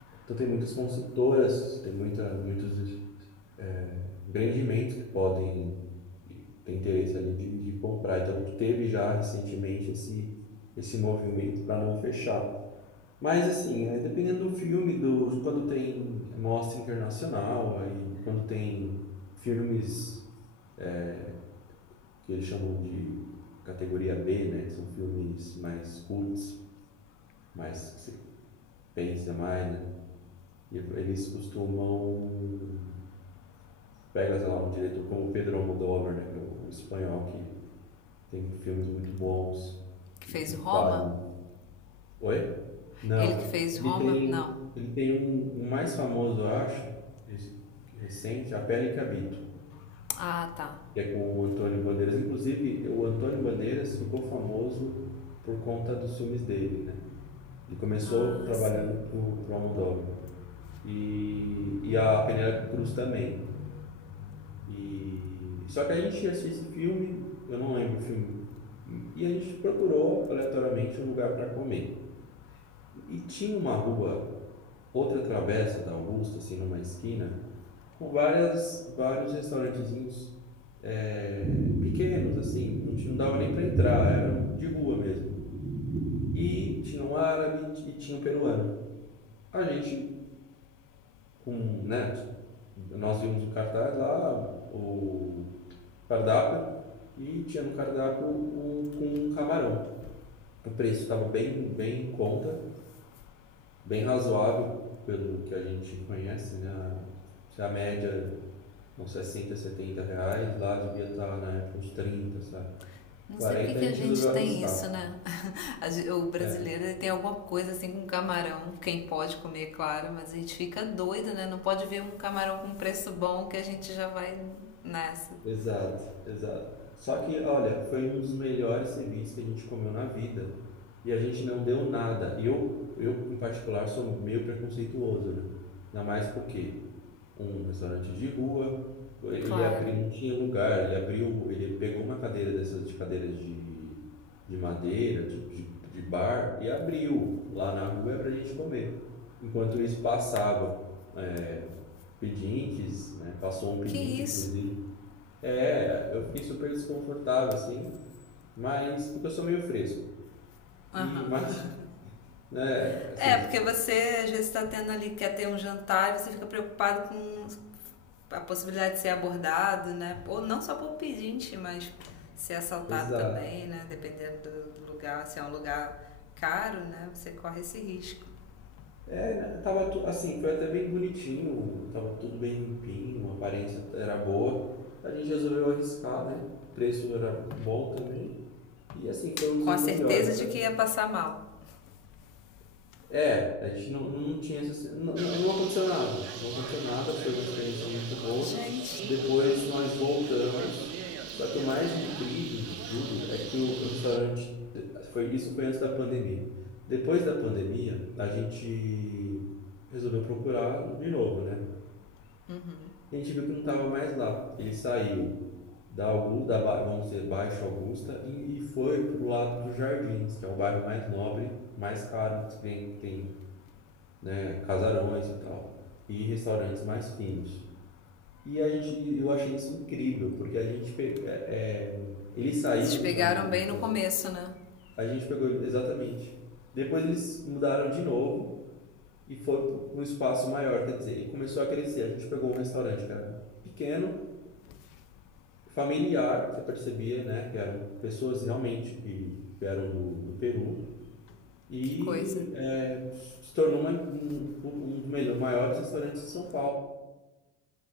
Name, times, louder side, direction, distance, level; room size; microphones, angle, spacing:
voice 1, 0.3-3.0 3.6-5.8 6.3-10.3 10.8-12.5 13.2-19.0 19.4-20.2 20.8-21.3 22.3-23.2 23.6-26.5 27.5-28.2 29.0-29.9 30.7-32.9 34.1-37.5 38.3-39.7 40.7-41.1 42.2-42.5 43.0-43.3 43.7-44.3 44.8-46.9 47.3-47.5 47.9-49.4 50.9-55.0 55.4-57.0 57.7-60.1 60.8-63.4 64.7-68.3 68.9-71.9 72.9-74.2 74.9-77.3 78.0-80.3 80.8-85.3 86.3-88.7 89.5-90.1 91.5-92.2 92.8-95.5 96.1-96.6 97.2-99.8 100.6-102.6 103.8-104.7 105.1-107.1 107.6-108.3 109.0-112.7 113.4-114.8 116.4-116.6 125.4-126.6 127.0-130.5 131.0-132.7 133.0-135.5 135.9-136.7 137.4-138.7 139.2-144.0 144.5-148.9 149.4-150.7 151.1-151.7 152.2-154.7 155.4-157.9 158.6-159.9 161.0-161.6 162.5-163.4 172.9-173.3 179.1-184.6 185.0-186.4 186.7-188.3 188.9-190.5 193.1-198.5 199.0-200.9 201.3-204.5 204.7-206.4 206.9-209.4 209.9-211.6 213.1-215.3 215.9-223.3 224.2-225.6 226.1-227.6 228.4-233.4 233.7-233.8 235.0-236.3 236.7-238.5 239.3-243.3 243.8-244.1 245.7-250.7 251.7-256.7, left 3 dB, 30° left, 1.0 m, -31 dB
voice 2, 40.3-41.1 43.2-44.5 50.2-50.7 58.1-58.9 61.6-61.7 62.3-62.4 62.6-63.7 113.3-125.2 139.4-139.9 153.9-154.5 160.9-161.9 163.2-167.5 168.3-172.1 172.5-175.9 176.4-178.1 189.4-191.4 198.4-199.0 212.5-212.8 232.8-234.5 252.1-252.5, left 9 dB, 55° left, 0.6 m, -32 dB
sound 1, 81.4-86.9, right 1 dB, 20° right, 1.0 m, -30 dB
Bird, 195.2-204.2, right 8 dB, 40° right, 0.6 m, -40 dB
6.0 x 3.2 x 5.5 m
hypercardioid pair, 75°, 38 cm